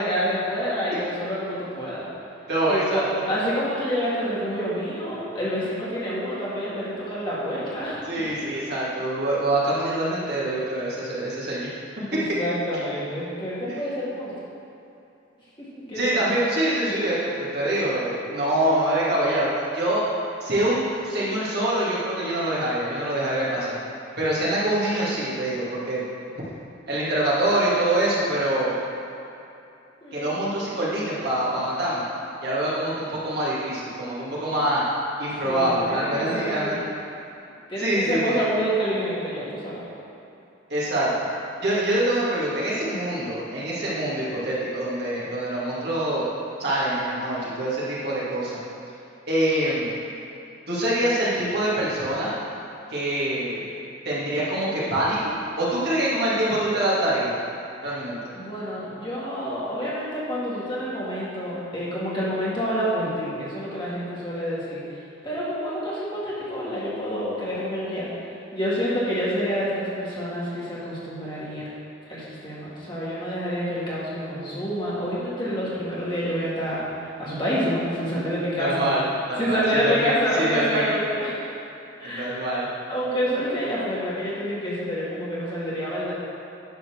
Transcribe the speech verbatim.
Fuera y eso es lo que tú puedas. No, exacto. Así como tú llegaste al refugio mío, el vecino tiene uno también, vete a tocar la puerta. Sí, sí, exacto. Lo, lo va caminando al entero, yo creo, ese, ese señor. Exactamente. ¿Qué te puede ser hermoso? Sí, también, sí, sí, sí, te digo, no, no eres caballero. Yo, si es un señor solo, yo creo que yo no lo dejaría, yo no lo dejaría pasar. Pero si anda con un niño, sí, te digo, porque el interrogatorio y todo eso, pero que dos mundos se coordinen para pa matarme, ya lo veo como un poco más difícil, como un poco más improbable. Sí, sí, sí. Exacto. Yo, yo le tengo una pregunta, en ese mundo, en ese mundo hipotético donde, donde los monstruos salen en la noche y todo ese tipo de cosas, eh, ¿tú serías el tipo de persona que tendría como que pánico? ¿O tú crees que con el tiempo tú te adaptarías? Realmente. Bueno, yo, obviamente cuando tú estás en el momento, eh, como que el momento habla por ti, eso es lo que la gente suele decir. Pero como es un caso hipotético, ¿verdad? Yo puedo creerme ya. Yo siento que yo sería de estas personas que se acostumbrarían al sistema. Tú sabes, yo no dejaría que el caos me consuma. Obviamente los primeros días yo voy a estar asustadísimo, sin salir de mi casa. Normal, sin salir de mi casa. Sí, normal. Aunque eso es que ella fuera, que ella tiene que ser el mismo que no saldría, ¿verdad?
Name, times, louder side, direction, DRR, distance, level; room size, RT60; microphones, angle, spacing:
voice 1, 0.0-2.0 2.7-8.5 12.1-14.3 15.8-16.3 30.0-30.4 35.4-36.8 37.7-39.8 58.3-64.8 65.2-68.1 68.5-71.7 72.1-78.9 79.4-81.5 82.0-82.4 82.9-86.1, equal, 25° left, -8 dB, 2.0 m, -28 dB
voice 2, 2.5-3.2 8.1-11.7 16.0-20.0 20.4-23.8 24.2-26.1 26.9-28.7 30.1-32.0 32.4-34.8 35.2-36.8 37.8-38.4 40.7-41.3 41.6-46.3 46.6-48.6 49.3-50.0 50.7-52.3 52.9-53.6 54.1-55.3 55.6-57.3 57.8-58.2 78.6-79.0 79.3-80.9 82.0-82.7, right 1 dB, 55° right, -8 dB, 2.2 m, -25 dB
10.5 x 4.3 x 6.3 m, 2.8 s
head